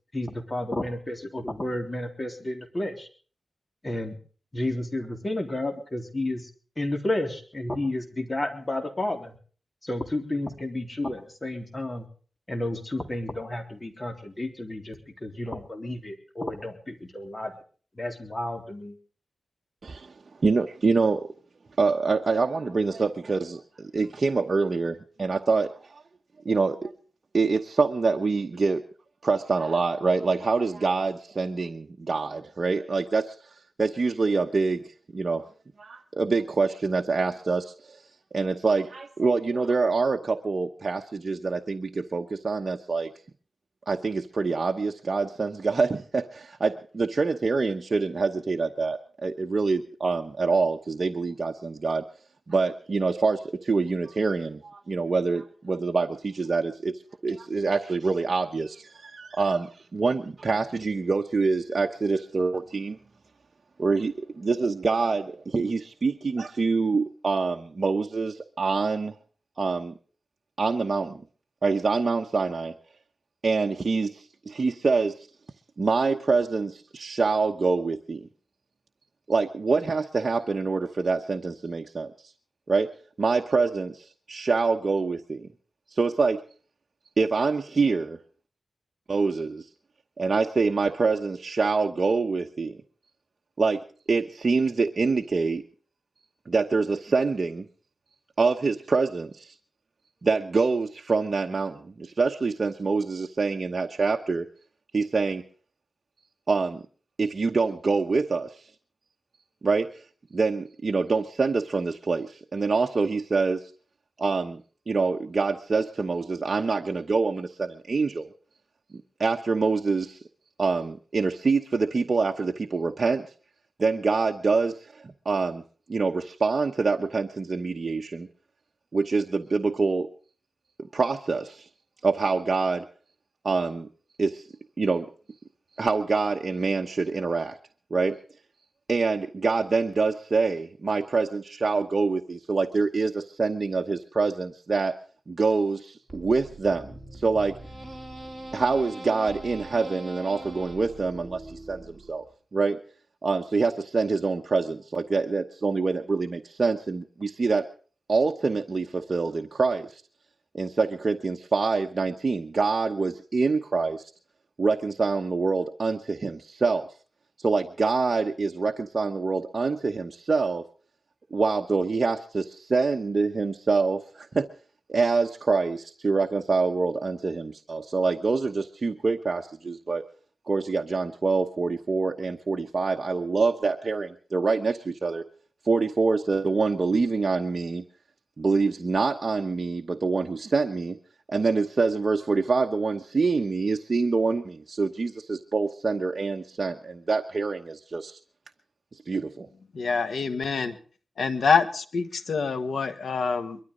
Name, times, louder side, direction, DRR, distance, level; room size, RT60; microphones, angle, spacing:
voice 1, 0.1-3.1 3.8-4.2 4.5-6.5 6.8-9.4 9.8-12.1 12.5-17.5 18.0-19.0, left 1 dB, 30° left, 4 dB, 3.6 m, -31 dB
voice 2, 19.8-20.1 20.4-21.3 21.8-26.0 26.4-26.9 27.3-28.8 29.2-33.3 33.8-35.4 35.8-38.0 38.3-43.1 43.9-52.0 52.5-63.0 63.8-69.1 69.6-69.9 70.6-71.2 71.6-72.7 73.4-75.3 75.8-78.3 79.3-82.1 82.7-85.5 85.9-86.4 87.2-88.2 89.1-89.7 90.2-92.8 93.6-95.6 96.5-97.7 98.4-99.5 100.2-104.5 104.9-105.4 106.5-106.8 107.2-108.6 109.6-110.0 110.3-113.7 114.2-114.6 114.9-118.3 119.2-120.2 120.6-123.3 123.8-125.6 125.9-128.3 128.9-130.1 130.8-131.7 132.0-132.9 133.4-133.9 134.2-134.4 134.8-135.1 135.8-137.6 137.9-138.2 138.9-145.0 145.3-147.6 148.5-152.2 152.5-152.8 153.2-157.7 158.1-160.0 160.5-164.0 164.6-166.9 167.4-170.7 171.3-174.5 174.9-180.0 180.5-185.3 185.7-187.8 188.4-191.0 191.3-198.2 199.1-199.5, right 4 dB, 55° right, 3 dB, 1.0 m, -26 dB
sound 1, 146.1-152.3, right 1 dB, 20° right, 4.0 m, -42 dB
voice 3, 199.7-200.8 201.2-203.6, left 5 dB, 90° left, 8 dB, 1.5 m, -25 dB
23.0 x 13.0 x 3.8 m, 0.41 s
wide cardioid pair, 75°, 0 cm